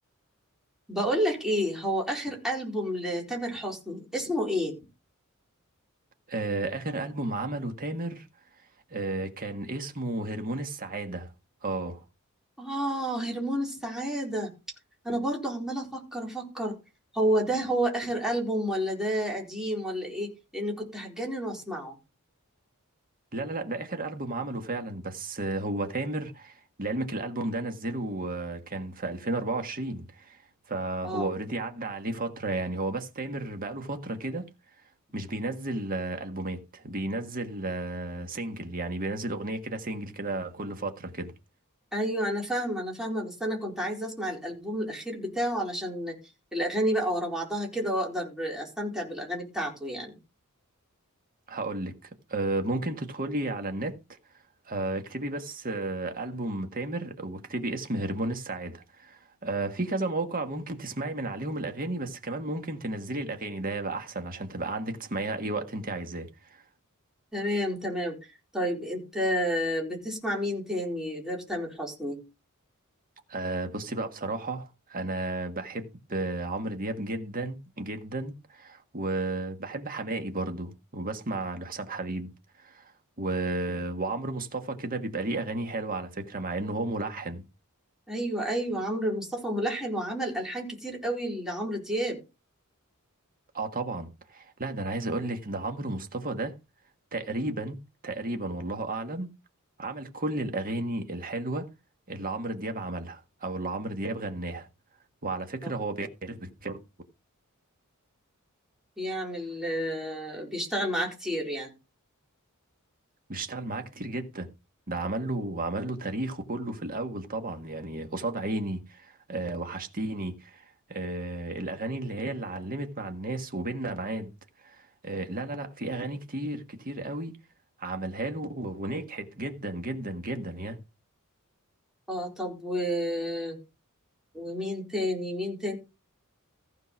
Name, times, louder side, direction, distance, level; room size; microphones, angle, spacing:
voice 1, 0.9-4.7 12.6-14.5 15.0-16.8 17.1-22.0 31.0-31.4 41.9-46.2 46.5-50.2 67.3-68.2 68.5-72.2 88.1-92.2 105.6-105.7 109.0-111.7 132.1-133.6 134.3-135.8, equal, 5° right, 4.2 m, -30 dB
voice 2, 6.3-8.3 8.9-11.3 11.6-12.0 23.3-30.4 30.7-34.5 35.1-41.3 51.5-51.9 52.3-54.0 54.7-66.6 73.3-82.3 82.6-82.9 83.2-87.4 93.5-96.5 97.1-97.8 98.0-99.3 99.8-101.7 102.1-104.7 105.2-106.8 113.3-114.5 114.9-120.6 120.9-124.3 124.6-127.4 127.8-130.8, right 2 dB, 40° right, 1.7 m, -33 dB
15.0 x 5.3 x 6.0 m
head